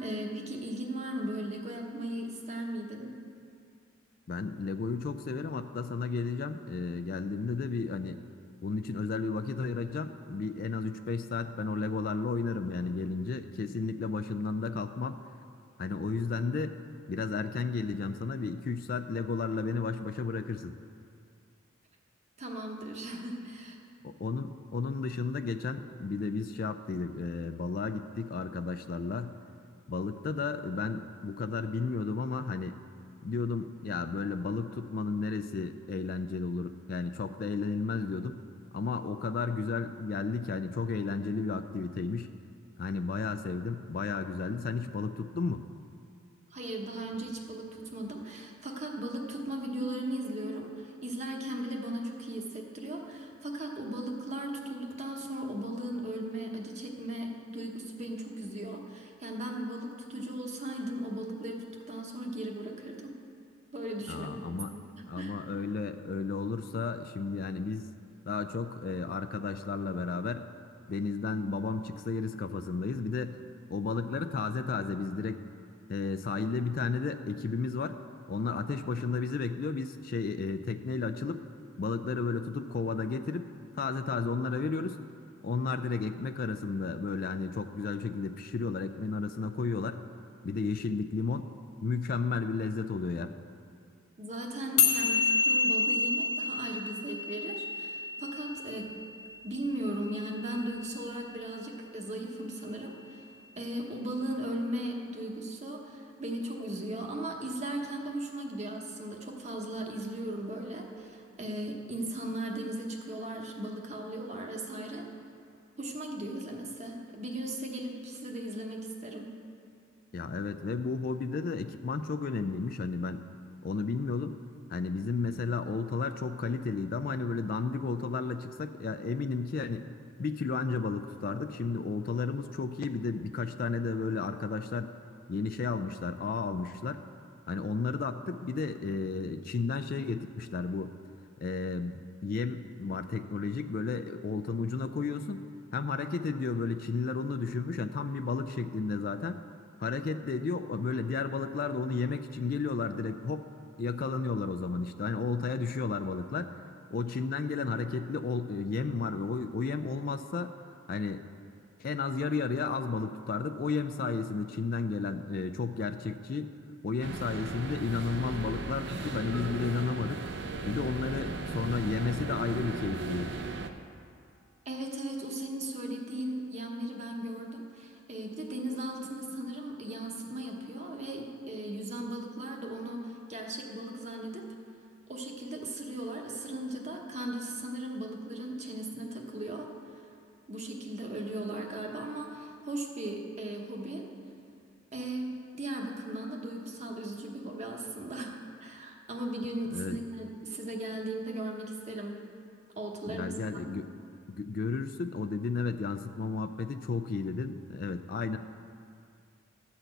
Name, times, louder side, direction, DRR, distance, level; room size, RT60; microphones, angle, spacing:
voice 1, 0.0-3.2 22.4-23.8 46.5-63.2 63.7-64.4 64.7-65.3 94.2-98.9 99.4-103.3 103.6-115.1 115.8-119.3 174.7-184.4 185.1-189.7 189.9-190.0 190.5-194.0 194.9-202.2 202.8-203.8, right 1 dB, 35° right, 1 dB, 1.0 m, -37 dB
voice 2, 4.3-8.2 8.6-15.2 15.8-16.8 17.1-20.8 24.0-29.3 29.9-32.8 33.2-38.4 38.7-42.3 42.8-45.7 64.1-64.7 65.1-67.9 68.3-70.5 70.9-73.4 73.7-75.5 75.9-78.0 78.3-81.4 81.8-85.0 85.4-90.0 90.4-91.5 91.8-93.4 120.1-123.3 123.6-124.4 124.7-129.9 130.2-134.9 135.3-137.0 137.5-141.0 141.4-145.4 145.7-149.4 149.8-153.4 153.8-156.6 156.9-160.5 160.9-161.2 161.8-166.6 166.8-170.2 170.6-173.3 199.7-200.0 203.1-203.9 204.3-208.4, left 4 dB, 50° left, 10 dB, 0.3 m, -33 dB
sound 1, 94.8-101.3, left 4 dB, 75° left, 1.3 m, -29 dB
sound 2, 167.0-173.7, right 3 dB, 60° right, 0.6 m, -37 dB
12.0 x 4.2 x 7.9 m, 2.4 s
head